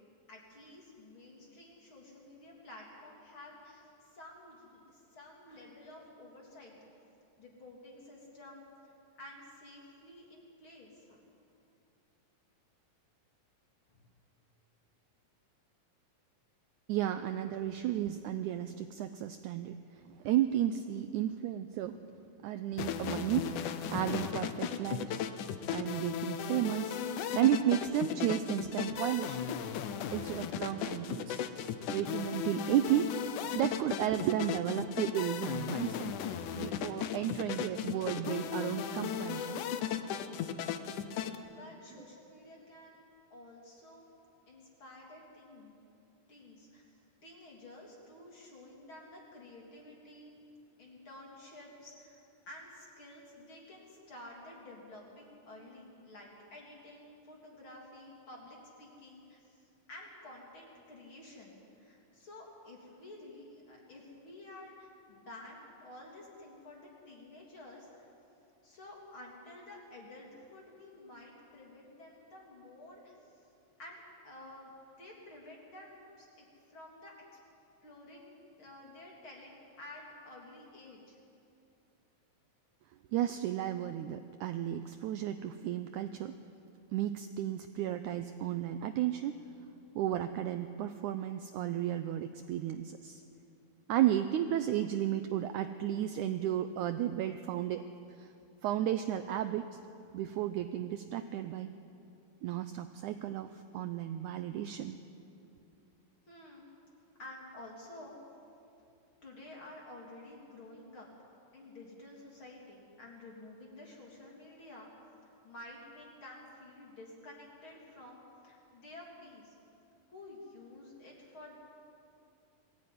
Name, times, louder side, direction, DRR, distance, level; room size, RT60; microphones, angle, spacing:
voice 1, 0.3-6.8 7.4-8.7 9.2-11.2 13.9-14.0 17.6-17.7 41.4-44.1 44.5-45.7 46.3-50.3 50.8-59.6 59.9-68.1 68.6-73.3 73.8-77.2 77.8-81.2 106.3-106.7 107.2-108.2 109.2-111.1 111.5-114.9 115.2-119.5 120.1-121.6, left 1 dB, 35° left, -2 dB, 3.8 m, -51 dB
voice 2, 16.9-19.7 20.2-22.0 22.4-25.2 25.7-27.0 27.4-29.5 30.1-31.4 31.9-36.1 36.6-39.6 83.1-86.3 86.9-89.3 90.0-93.2 93.9-97.8 98.2-98.3 98.6-99.6 100.1-101.7 102.4-105.0, right 11 dB, 80° right, 9 dB, 1.8 m, -33 dB
sound 1, 22.8-41.4, left 9 dB, 70° left, 2.2 m, -36 dB
21.0 x 15.5 x 9.4 m, 2.7 s
omnidirectional pair, 4.1 m